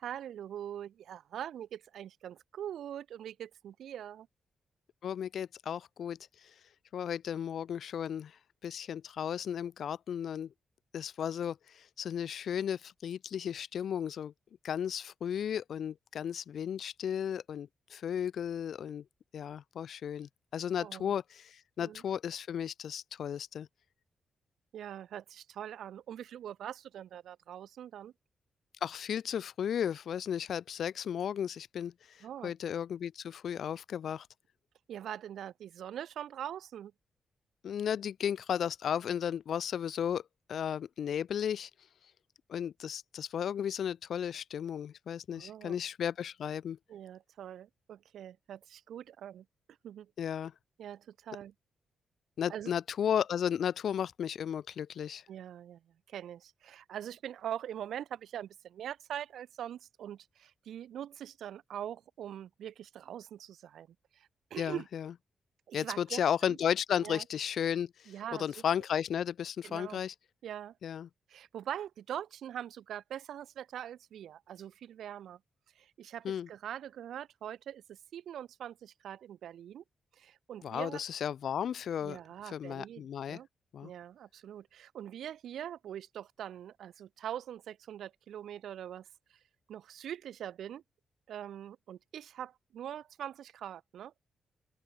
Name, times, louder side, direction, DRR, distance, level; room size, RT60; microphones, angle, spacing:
voice 1, 0.0-4.3 20.8-21.1 21.8-22.0 24.7-28.1 32.2-32.5 34.9-36.9 45.3-45.8 46.9-49.4 49.8-50.1 50.8-51.5 52.5-52.7 55.3-63.9 64.1-64.9 65.7-66.6 67.0-67.2 68.1-68.5 69.6-70.0 70.4-70.7 71.3-75.4 75.7-79.8 80.1-81.0 82.0-83.0 83.3-83.5 83.8-89.4 89.7-90.8 91.3-94.1, right 10 dB, 85° right, 1.1 m, -43 dB
voice 2, 5.0-6.2 6.9-8.4 8.6-10.5 10.9-14.3 14.6-19.0 19.3-23.7 28.8-34.3 37.6-40.2 40.5-41.7 42.5-46.8 50.2-50.5 52.4-55.2 64.6-65.1 65.7-70.1 70.8-71.1 76.2-76.5 80.6-82.2 82.5-83.4 83.7-83.9, left 8 dB, 75° left, 0.4 m, -34 dB
open air
cardioid pair, 60°, 0 cm